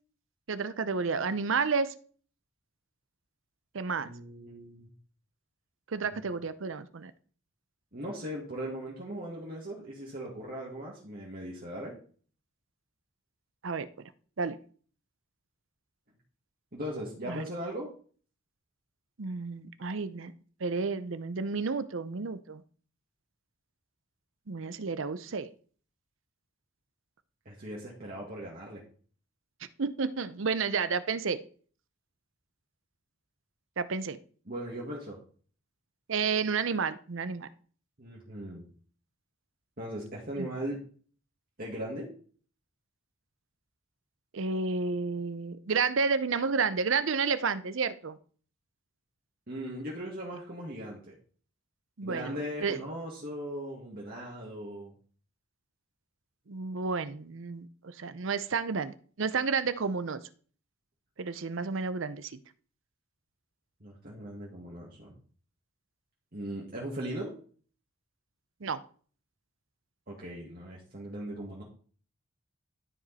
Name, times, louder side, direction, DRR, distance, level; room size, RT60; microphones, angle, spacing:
voice 1, 0.5-1.9 3.7-4.1 5.9-7.1 13.6-13.9 14.4-14.6 17.3-17.4 19.2-20.3 20.6-22.6 24.5-25.5 29.8-31.4 33.8-34.2 36.1-37.5 40.4-40.5 44.3-48.2 52.0-52.8 56.5-60.2 61.2-62.4 68.6-68.8, right 5 dB, 65° right, 14 dB, 0.6 m, -31 dB
voice 2, 4.0-4.9 6.1-6.2 7.9-11.9 16.7-17.9 27.5-28.8 34.5-35.2 38.0-38.7 39.8-40.8 41.6-42.1 49.5-51.2 52.0-54.9 63.8-65.1 66.3-67.3 70.1-71.6, right 1 dB, 45° right, -4 dB, 2.0 m, -39 dB
12.5 x 5.2 x 4.2 m, 0.43 s
head